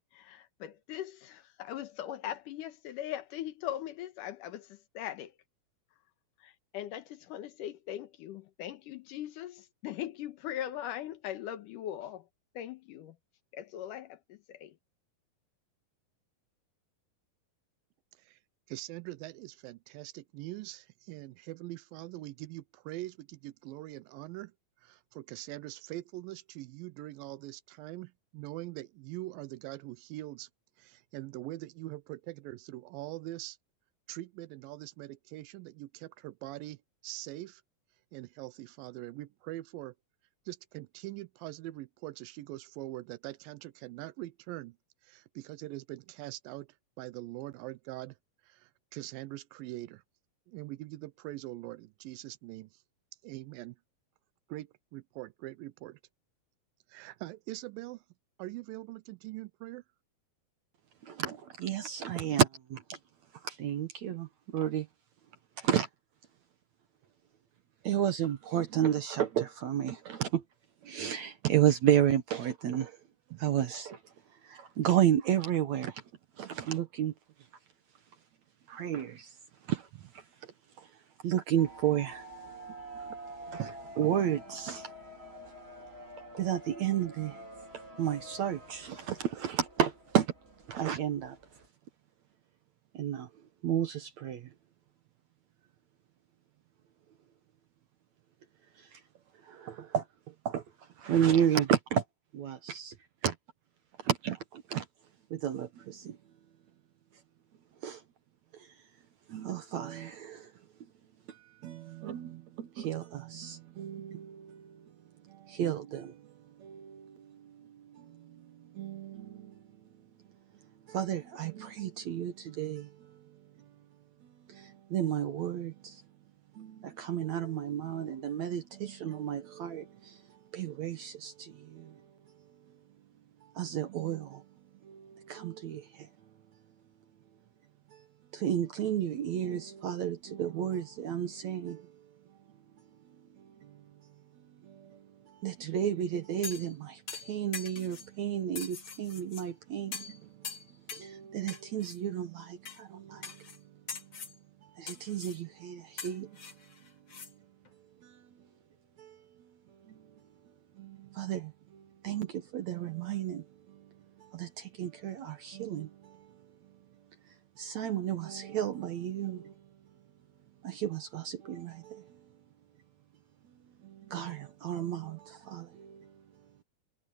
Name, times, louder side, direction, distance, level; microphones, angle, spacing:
voice 1, 0.1-5.3 6.4-12.2 12.5-13.2 13.5-14.8, left 11 dB, 70° left, 2.6 m, -40 dB
voice 2, 18.7-24.5 24.8-30.5 30.8-33.6 34.1-37.6 38.1-39.9 40.5-44.8 45.0-46.7 47.0-48.2 48.4-50.0 50.5-52.8 53.2-53.8 54.5-56.0 56.9-58.0 58.4-59.8, right 17 dB, 80° right, 2.3 m, -43 dB
voice 3, 61.0-63.0 63.3-64.9 65.6-65.9 67.8-70.4 70.8-73.0 73.3-76.0 76.4-77.1 78.7-83.1 83.4-85.0 85.4-85.5 86.3-87.5 87.7-90.3 90.7-91.6 92.9-94.5 98.7-99.0 99.3-102.0 102.3-103.0 103.2-103.4 104.0-104.9 105.3-106.2 107.8-108.0 108.5-108.9 109.3-110.7 111.3-120.1 120.5-123.8 124.2-126.0 126.5-132.8 133.4-136.3 137.9-138.1 138.3-142.5 143.0-154.3 154.6-157.5 158.0-158.5 159.0-166.8 167.2-170.0 170.6-172.3 173.8-176.5, right 10 dB, 65° right, 1.9 m, -33 dB
sound 1, 81.6-91.7, right 1 dB, 15° right, 3.7 m, -48 dB
sound 2, 146.4-146.7 147.1-148.1 148.5-149.4 149.9-150.2 150.4-151.1 151.5-152.0 152.6-152.8 153.2-153.6 153.9-154.4 154.9-155.4 156.0-157.3 157.6-157.7, left 5 dB, 35° left, 2.6 m, -42 dB
omnidirectional pair, 4.3 m